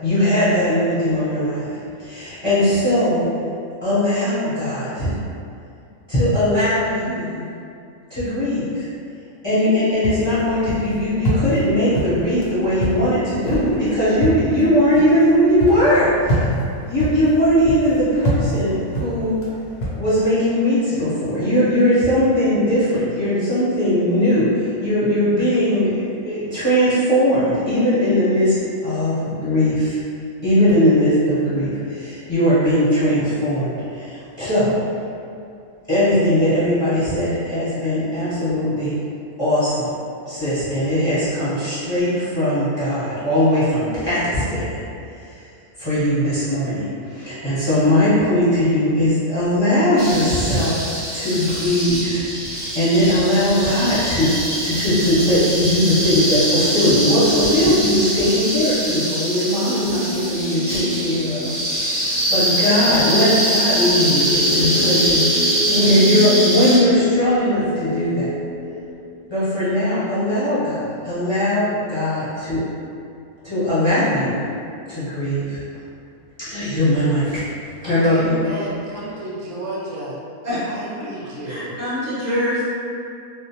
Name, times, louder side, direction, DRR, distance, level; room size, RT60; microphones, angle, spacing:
voice 1, 0.0-3.3 3.8-5.1 6.1-7.4 8.1-8.9 9.4-16.5 16.9-19.4 19.9-26.0 26.2-28.5 28.8-30.0 30.4-34.7 35.9-38.9 39.4-39.9 40.2-44.8 45.3-45.4 45.8-50.8 51.1-68.3 69.3-72.6 73.4-74.4 74.9-75.6 76.4-77.5 77.8-78.4, left 1 dB, 25° left, -14 dB, 0.6 m, -19 dB
sound 1, 10.0-20.0, right 1 dB, 60° left, 0.7 m, -26 dB
sound 2, 50.0-66.8, right 1 dB, 40° right, 0.3 m, -23 dB
sound 3, 59.8-69.6, equal, 80° left, 1.1 m, -29 dB
voice 2, 78.0-80.2 80.7-81.8, right 1 dB, 70° right, -5 dB, 0.9 m, -31 dB
voice 3, 81.4-82.6, left 1 dB, 15° right, -12 dB, 0.7 m, -24 dB
2.4 x 2.0 x 2.7 m, 2.5 s
omnidirectional pair, 1.5 m